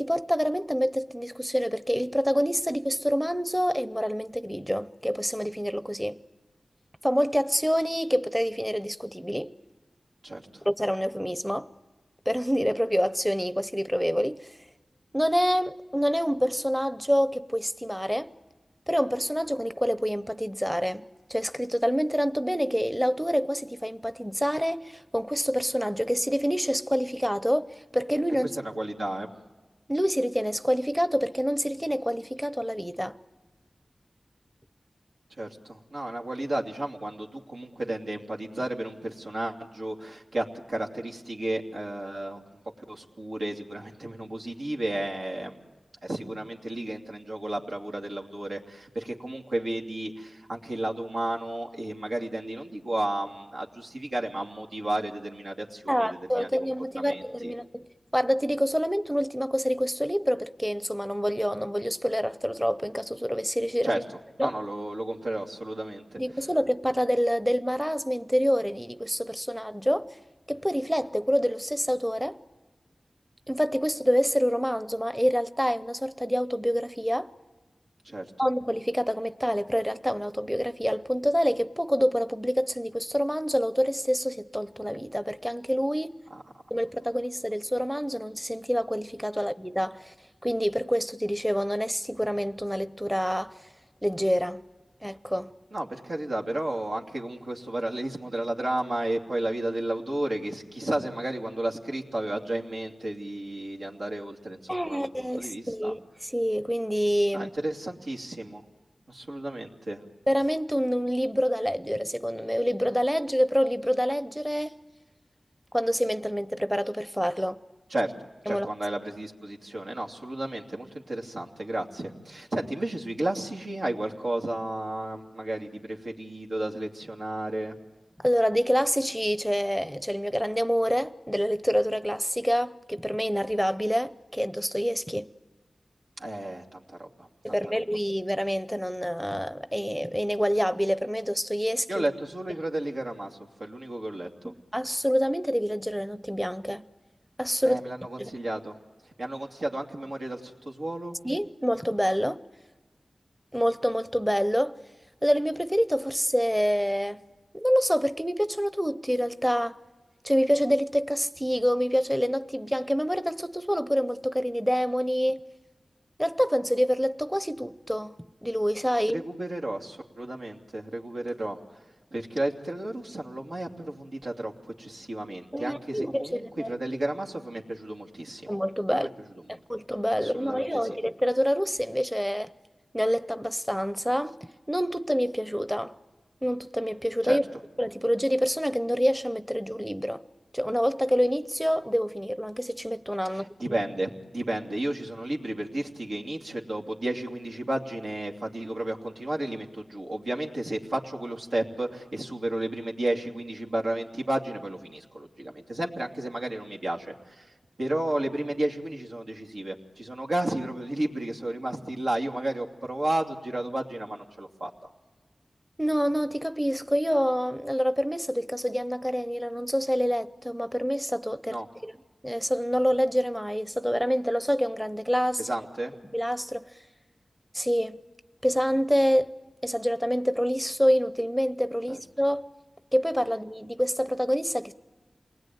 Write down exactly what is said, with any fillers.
mi porta veramente a metterti in discussione perché il protagonista di questo romanzo è moralmente grigio, che possiamo definirlo così. Fa molte azioni che potrei definire discutibili, Certo. forse era un eufemismo, per non dire proprio azioni quasi riprovevoli. Non è, non è un personaggio che puoi stimare, però è un personaggio con il quale puoi empatizzare. Cioè è scritto talmente tanto bene che l'autore quasi ti fa empatizzare con questo personaggio che si definisce squalificato perché lui E non, questa è una qualità, eh? lui si ritiene squalificato perché non si ritiene qualificato alla vita. Certo, no, è una qualità, diciamo, quando tu comunque tendi a empatizzare per un personaggio che ha t- caratteristiche eh, un po' più oscure, sicuramente meno positive, è, è sicuramente lì che entra in gioco la bravura dell'autore, perché comunque vedi anche il lato umano e magari tendi, non dico a, a giustificare, ma a motivare determinate azioni, Esatto, determinati tendi a motivare comportamenti. determinate... Guarda, ti dico solamente un'ultima cosa di questo libro perché insomma non voglio, non voglio spoilerartelo troppo in caso tu dovessi decidere di Certo, no, no, leggerlo. lo, lo comprerò assolutamente. Dico solo che parla del, del marasma interiore di, di questo personaggio, che poi riflette quello dello stesso autore. Infatti questo deve essere un romanzo, ma in realtà è una sorta di autobiografia, Certo. non qualificata come tale, però in realtà è un'autobiografia, al punto tale che poco dopo la pubblicazione di questo romanzo l'autore stesso si è tolto la vita, perché anche lui, Ah, come il protagonista del suo romanzo, non si sentiva qualificato alla vita. Quindi per questo ti dicevo, non è sicuramente una lettura leggera. Ecco. no, per carità, però anche comunque questo parallelismo tra la trama e poi la vita dell'autore, che s- chissà se magari quando l'ha scritto aveva già in mente di, di andare oltre, insomma, da quel Eh punto di vista. sì, sì, Ah, quindi interessantissimo, assolutamente. veramente un, un libro da leggere, secondo me, un libro da leggere, però un libro da leggere quando sei mentalmente preparato per farlo. Certo, certo, Mettiamola quando hai così. la predisposizione, no, assolutamente, molto interessante, grazie. Senti, invece sui classici hai qualcosa magari di preferito da selezionare? Allora, dei classici c'è c'è il mio grande amore della letteratura classica, che per me è inarrivabile, che è Dostoevsky. Eh, tanta roba, E per tanta me roba. lui veramente non, eh, è, è ineguagliabile. Per me Io ho Dostoevsky letto solo I Fratelli Karamazov, è l'unico che ho letto. assolutamente devi leggere Le notti bianche. Eh, me l'hanno Assolutamente. consigliato. Mi hanno consigliato anche Memorie dal sottosuolo. Sì, molto bello, molto molto bello. Allora, il mio preferito forse... Non lo so perché mi piacciono tutti in realtà. Cioè mi piace Delitto e Castigo, mi piace Le notti bianche, Memoria dal sottosuolo pure molto carini, Demoni. In realtà penso di aver letto quasi tutto di lui, sai? Recupererò assolutamente, recupererò, perché la letteratura russa non l'ho mai approfondita troppo eccessivamente, Eh, anche se invece comunque I Fratelli Karamazov mi è piaciuto è moltissimo. molto Quello mi è bello, piaciuto è molto, molto bello. No, assolutamente io di sì. letteratura russa invece ne ho letta abbastanza. Non tutta mi è piaciuta. Non tutta mi è piaciuta. Io Certo. sono quella tipologia di persona che non riesce a mettere giù un libro. Cioè, una volta che lo inizio, devo finirlo, anche se ci metto un anno. Dipende, dipende. Io ci sono libri per dirti che inizio e dopo dieci quindici pagine fatico proprio a continuare e li metto giù. Ovviamente se faccio quello step e supero le prime dieci quindici venti pagine poi lo finisco logicamente, sempre anche se magari non mi piace. Però le prime dieci quindici sono decisive. Ci sono casi proprio di libri che sono rimasti là. Io magari ho provato, ho girato pagina ma non ce l'ho fatta. No, no, ti capisco. Io, allora, per me è stato il caso di Anna Karenina, non so se l'hai letto, ma per me è stato No, terribile. È stato- non lo leggere mai, è stato veramente, lo so che è un grande classico, pesante? un pilastro. Sì, pesante, esageratamente prolisso, inutilmente Certo. prolisso, che poi parla di, di questa protagonista che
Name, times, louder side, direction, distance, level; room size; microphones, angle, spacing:
voice 1, 0.0-6.2 7.0-9.5 10.7-11.7 12.3-14.6 15.1-18.3 18.9-21.0 21.3-28.5 29.9-33.2 55.9-64.0 64.4-64.5 66.2-70.2 70.5-72.4 73.5-77.3 78.4-86.2 86.7-90.1 90.4-93.6 94.0-94.6 95.0-95.5 104.7-107.5 110.3-114.8 115.7-117.6 118.5-118.7 128.2-135.3 137.4-142.1 144.7-146.8 147.4-147.8 148.2-148.3 151.2-152.4 153.5-154.8 155.2-157.2 157.5-159.8 160.2-165.4 166.2-168.2 168.4-169.2 175.5-176.7 178.5-179.1 179.5-182.5 182.9-184.4 184.7-185.9 186.4-187.4 187.8-190.2 190.5-193.4 215.8-221.6 222.2-225.5 226.1-226.7 227.5-228.0 228.4-229.3 229.6-232.5 232.9-234.7, equal, 5° right, 0.8 m, -27 dB
voice 2, 10.2-10.7 28.6-29.3 35.4-42.6 42.9-45.6 46.0-56.7 57.0-57.5 63.8-64.0 64.4-66.4 78.0-78.3 86.3-86.4 95.7-105.9 107.3-108.6 109.1-110.0 117.9-118.1 118.4-127.8 136.2-137.5 141.9-144.5 147.6-148.8 149.0-151.2 169.1-171.8 172.1-178.5 178.9-179.1 179.5-179.6 180.2-181.0 187.2-187.4 193.2-214.7 221.5-221.7 225.5-226.0 231.9-232.0, right 1 dB, 80° right, 2.8 m, -32 dB
28.0 x 20.0 x 9.3 m
wide cardioid pair, 50°, 0 cm